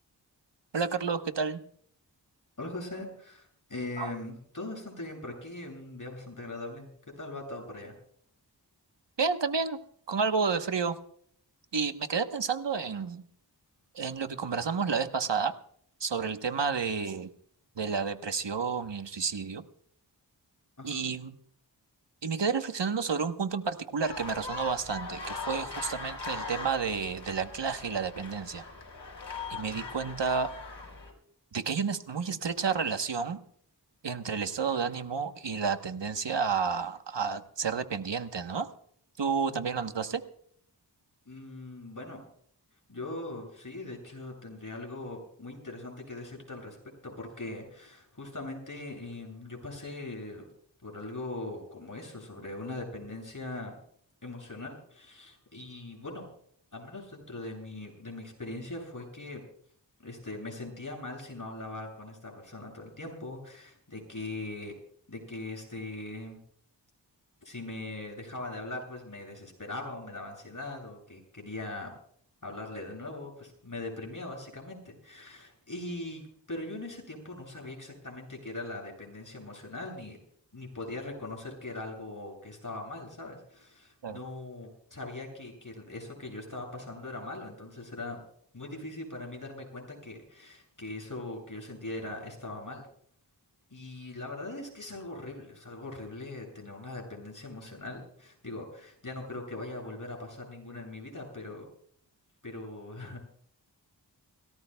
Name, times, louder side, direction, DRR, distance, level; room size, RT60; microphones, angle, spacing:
voice 1, 0.7-1.6 4.0-4.1 9.2-9.8 10.1-11.0 11.7-13.2 13.9-15.5 16.0-17.3 17.8-19.6 20.8-21.3 22.2-28.6 29.5-30.5 31.5-33.4 34.0-38.7 39.2-40.2 84.0-84.2, right 5 dB, 70° right, 8 dB, 1.2 m, -30 dB
voice 2, 2.6-7.9 20.8-21.1 41.3-42.2 42.9-46.8 47.0-50.5 50.8-53.8 54.2-56.3 56.7-59.4 60.0-64.7 65.1-66.4 67.4-71.9 72.4-80.2 80.5-88.2 88.5-92.8 93.7-101.7 102.4-103.3, left 2 dB, 45° left, 0 dB, 7.9 m, -41 dB
sound 1, 24.0-31.1, left 4 dB, 85° left, 5.2 m, -40 dB
26.5 x 18.0 x 2.3 m, 0.63 s
wide cardioid pair, 45°, 43 cm